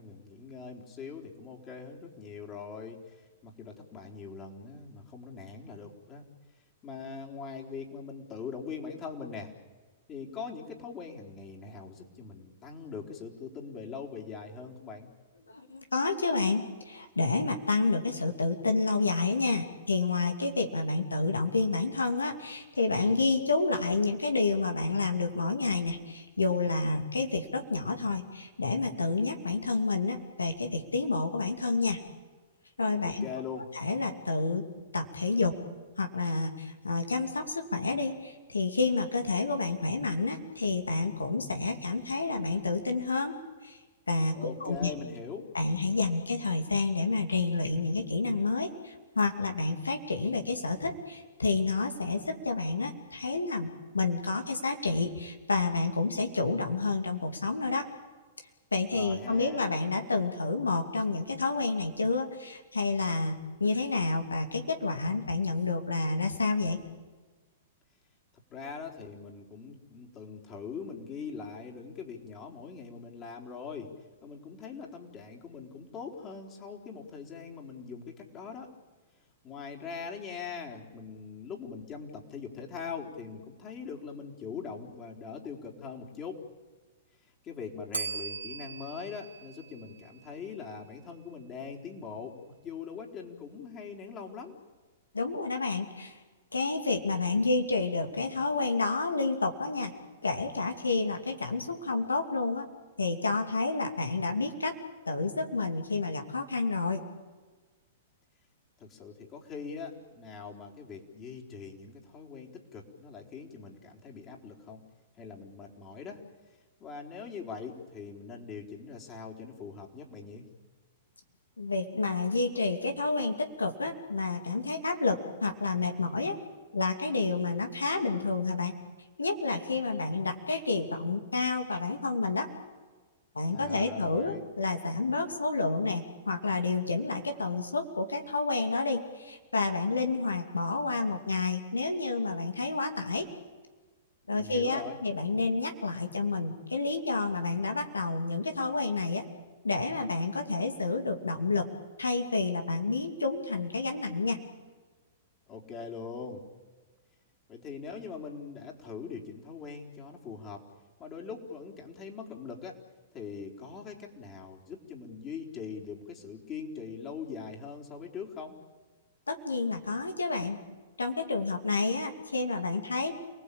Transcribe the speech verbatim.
Mình nghỉ ngơi một xíu thì cũng ok hơn rất nhiều rồi. Mặc dù đã thất bại nhiều lần á, mà không có nản là được đó. Mà ngoài việc mà mình tự động viên bản thân mình nè, thì có những cái thói quen hàng ngày nào giúp cho mình tăng được cái sự tự tin về lâu về dài hơn không bạn? Có chứ bạn, để mà tăng được cái sự tự tin lâu dài á nha, thì ngoài cái việc mà bạn tự động viên bản thân á, thì bạn ghi chú lại những cái điều mà bạn làm được mỗi ngày nè, dù là cái việc rất nhỏ thôi, để mà tự nhắc bản thân mình á, về cái việc tiến bộ của bản thân nha. Rồi bạn Ok cũng luôn. có thể là tự tập thể dục hoặc là ờ, chăm sóc sức khỏe đi, thì khi mà cơ thể của bạn khỏe mạnh á, thì bạn cũng sẽ cảm thấy là bạn tự tin hơn. Và cuối Ok, cùng mình hiểu. bạn hãy dành cái thời gian để mà rèn luyện những cái kỹ năng mới, hoặc là bạn phát triển về cái sở thích, thì nó sẽ giúp cho bạn á, thấy là mình có cái giá trị và bạn cũng sẽ chủ động hơn trong cuộc sống nữa đó. Vậy thì Rồi không biết là ha. bạn đã từng thử một trong những cái thói quen này chưa? Hay là như thế nào và cái kết quả bạn nhận được là ra sao vậy? Thật ra đó thì mình cũng từng thử mình ghi lại những cái việc nhỏ mỗi ngày mà mình làm rồi. Và mình cũng thấy là tâm trạng của mình cũng tốt hơn sau cái một thời gian mà mình dùng cái cách đó đó. Ngoài ra đó nha, mình lúc mà mình chăm tập thể dục thể thao thì mình cũng thấy được là mình chủ động và đỡ tiêu cực hơn một chút. Cái việc mà rèn luyện kỹ năng mới đó nó giúp cho mình cảm thấy là bản thân của mình đang tiến bộ, mặc dù là quá trình cũng hay nản lòng lắm. Đúng rồi đó bạn. Cái việc mà bạn duy trì được cái thói quen đó liên tục đó nha, kể cả khi là cái cảm xúc không tốt luôn á, thì cho thấy là bạn đã biết cách tự giúp mình khi mà gặp khó khăn rồi. Thực sự thì có khi á, nào mà cái việc duy trì những cái thói quen tích cực nó lại khiến cho mình cảm thấy bị áp lực không? Hay là mình mệt mỏi đó? Và nếu như vậy thì mình nên điều chỉnh ra sao cho nó phù hợp nhất bạn nhỉ? Việc mà duy trì cái thói quen tích cực á, mà cảm thấy áp lực hoặc là mệt mỏi á, là cái điều mà nó khá bình thường hả bạn? Nhất là khi mà bạn đặt cái kỳ vọng cao vào bản thân mình đó. Bạn có À thể ra là thử vậy. là giảm bớt số lượng nè, hoặc là điều chỉnh lại cái tần suất của các thói quen đó đi. Và bạn linh hoạt bỏ qua một ngày nếu như mà bạn thấy quá tải. Đôi Mình khi hiểu á, rồi. thì bạn nên nhắc lại cho mình cái lý do mà bạn đã bắt đầu những cái thói quen này á, để mà bạn có thể giữ được động lực thay vì là bạn biến chúng thành cái gánh nặng nha. Ok luôn. Vậy thì nếu như mà mình đã thử điều chỉnh thói quen cho nó phù hợp mà đôi lúc vẫn cảm thấy mất động lực á thì có cái cách nào giúp cho mình duy trì được cái sự kiên trì lâu dài hơn so với trước không? Tất nhiên là có chứ bạn. Trong cái trường hợp này á, khi mà bạn thấy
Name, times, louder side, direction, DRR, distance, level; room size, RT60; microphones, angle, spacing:
voice 1, 0.0-6.3 6.8-9.5 10.1-15.1 33.0-33.7 44.3-45.5 58.9-59.7 68.5-73.9 74.2-78.7 79.4-86.4 87.4-94.6 108.8-114.8 115.1-116.2 116.8-120.4 133.5-134.4 144.3-145.0 155.5-156.4 157.5-160.6 161.0-162.8 163.1-168.6, left 5 dB, 30° left, -1 dB, 4.3 m, -42 dB
voice 2, 15.5-32.0 32.8-33.3 33.7-34.6 34.9-35.5 36.0-43.4 43.6-43.8 44.1-44.9 45.5-57.9 58.7-66.8 95.1-96.2 96.5-99.9 100.2-102.7 103.0-104.7 105.1-107.0 121.6-126.4 126.7-128.7 129.2-132.5 133.3-143.3 144.3-149.2 149.6-151.7 152.0-154.4 169.3-170.6 171.0-173.1, left 3 dB, 85° left, 6 dB, 2.5 m, -29 dB
Bell, 87.9-90.7, right 5 dB, 80° right, 2.0 m, -40 dB
29.0 x 19.5 x 8.7 m, 1.3 s
figure-of-eight pair, 110°, 0 cm